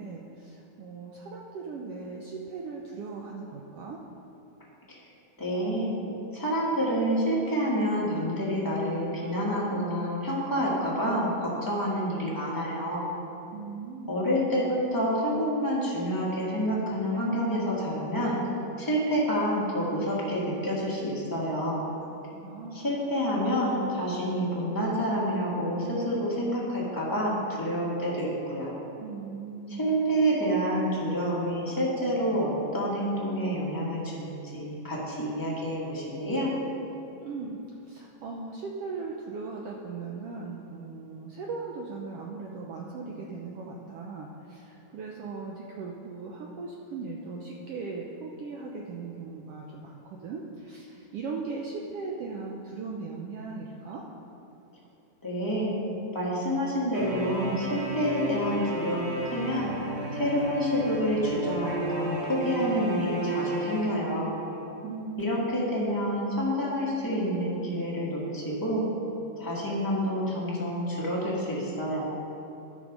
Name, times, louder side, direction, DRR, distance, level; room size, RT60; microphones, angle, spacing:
voice 1, 0.0-4.0 13.5-14.1 22.1-22.8 29.0-30.0 37.2-37.6 37.9-54.0 64.8-66.0, right 4 dB, 75° right, -1 dB, 1.3 m, -38 dB
voice 2, 5.4-5.9 6.3-13.1 14.1-18.4 18.8-21.9 22.7-28.7 29.7-36.5 55.2-55.7 56.1-59.7 60.1-64.3 65.2-68.8 69.3-72.0, equal, 10° left, -7 dB, 1.3 m, -28 dB
sound 1, 56.9-64.7, right 1 dB, 60° right, 3.0 m, -33 dB
11.5 x 6.4 x 5.2 m, 2.8 s
omnidirectional pair, 3.4 m